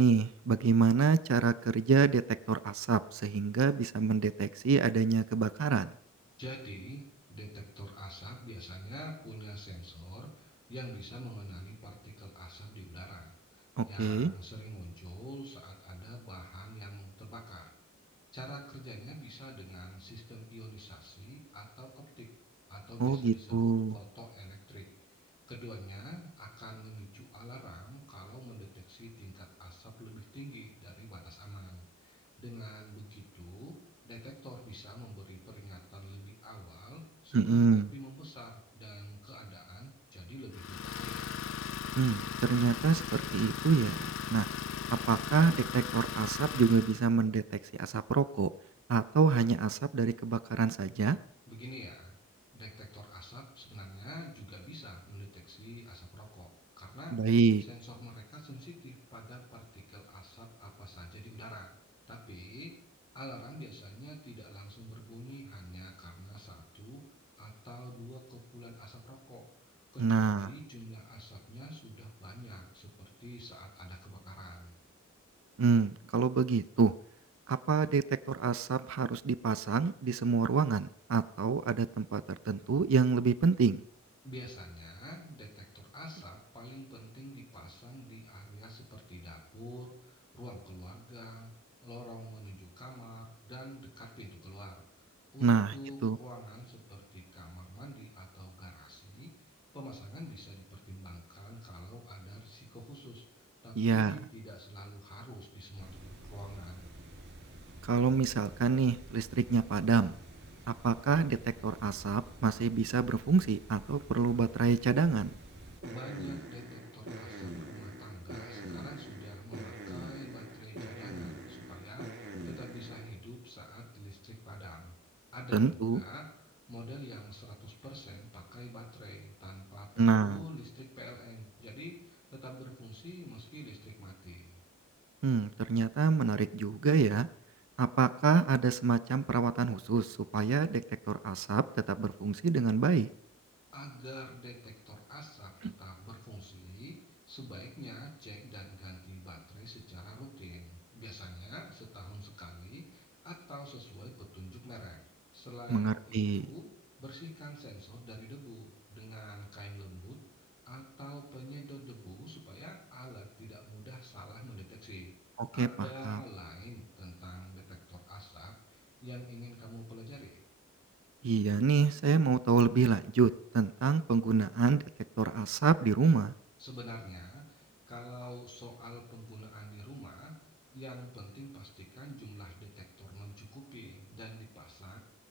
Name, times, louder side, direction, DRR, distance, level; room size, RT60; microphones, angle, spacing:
voice 1, 0.0-2.2 2.5-5.9 13.8-14.3 23.0-24.0 37.3-37.9 42.0-44.5 45.1-48.5 48.9-51.2 57.1-57.6 70.0-70.5 75.6-76.9 77.5-83.8 95.4-95.7 96.0-96.2 103.8-104.2 107.8-110.1 110.8-115.3 125.5-126.0 130.0-130.4 135.2-137.3 137.8-140.8 141.1-143.1 155.7-156.5 165.4-165.7 166.0-166.2 171.2-174.8 175.2-176.3, right 5 dB, 70° right, 16 dB, 0.5 m, -27 dB
voice 2, 6.4-17.7 18.3-22.3 22.7-24.9 25.5-33.8 34.0-41.4 51.5-52.1 52.5-56.5 56.8-57.2 57.7-61.7 62.1-62.8 63.1-67.0 67.4-74.7 84.2-91.5 91.8-94.8 95.3-103.3 103.6-106.9 115.9-125.0 125.3-134.6 143.7-155.0 155.3-156.7 157.0-160.2 160.7-165.1 165.5-170.4 176.6-180.4 180.7-185.0, equal, 20° left, 1 dB, 3.7 m, -47 dB
Idling, 40.5-47.1, left 7 dB, 65° left, 0.4 m, -38 dB
sound 1, 105.8-123.2, right 1 dB, 55° right, 2.0 m, -47 dB
19.5 x 7.6 x 5.3 m, 0.66 s
head